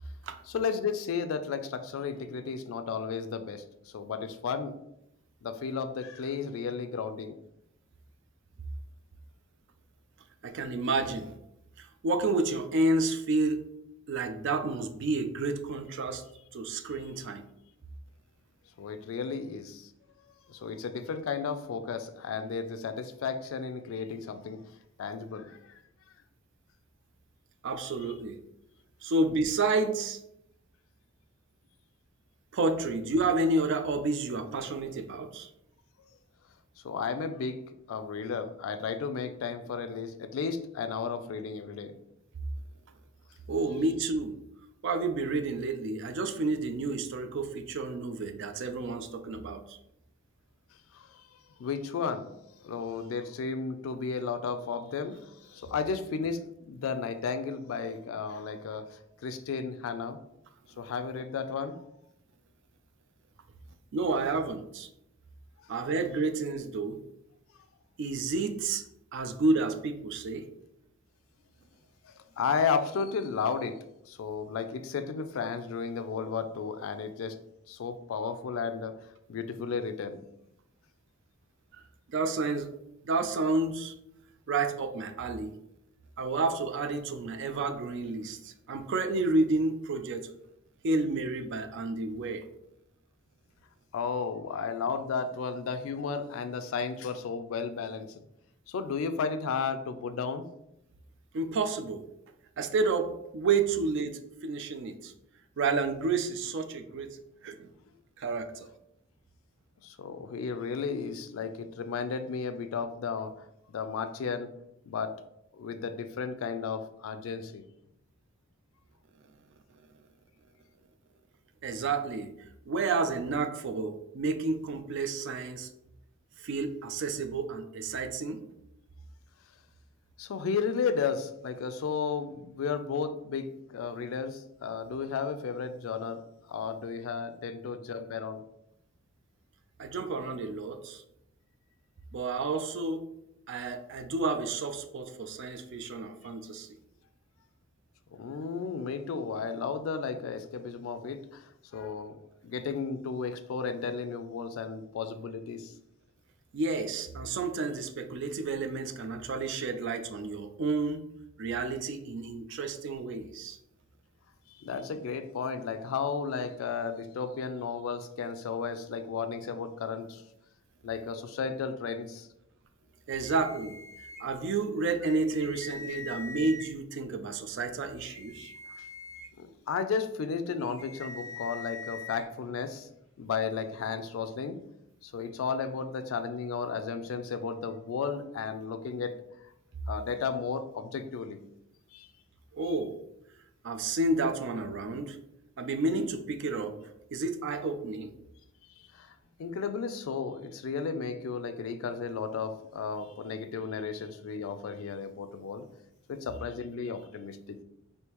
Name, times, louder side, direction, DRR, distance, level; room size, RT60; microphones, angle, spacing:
voice 1, 0.5-3.6 3.9-4.8 5.4-7.3 18.8-19.9 20.5-24.6 25.0-25.8 36.8-37.6 37.9-42.0 50.9-51.2 51.6-52.3 52.6-60.2 60.8-61.9 72.0-77.4 77.7-78.9 79.3-80.2 93.9-98.1 98.7-100.5 109.8-113.3 113.7-114.5 114.9-115.1 115.6-117.6 130.2-136.2 136.5-138.4 148.1-152.2 152.4-155.7 164.6-170.2 170.8-172.3 178.8-178.9 179.4-182.9 183.2-184.6 185.0-189.2 189.9-191.4 191.9-192.1 198.9-199.1 199.4-205.6 206.1-207.6, left 5 dB, 80° left, 10 dB, 0.3 m, -33 dB
voice 2, 10.4-11.4 11.8-13.6 14.1-16.2 16.5-17.4 27.6-28.4 29.0-30.2 32.5-35.5 43.5-44.4 44.8-49.8 63.9-64.9 65.7-67.0 68.0-68.8 69.1-70.5 82.1-82.7 83.0-83.9 84.5-85.5 86.2-90.3 90.8-92.5 101.3-102.0 102.6-105.1 105.6-107.2 107.4-107.7 108.2-108.7 121.6-122.3 122.7-125.7 126.4-128.4 139.8-141.0 142.1-143.0 143.5-146.8 156.5-161.0 161.4-163.6 173.1-173.8 174.2-178.5 192.5-192.9 193.6-195.2 195.6-196.8 197.1-198.1, right 3 dB, 60° right, 8 dB, 0.4 m, -30 dB
sound 1, 173.3-174.2 175.0-176.7 178.0-179.3 180.6-182.2, left 3 dB, 15° left, 0.4 m, -43 dB
3.5 x 2.7 x 2.9 m, 0.80 s
head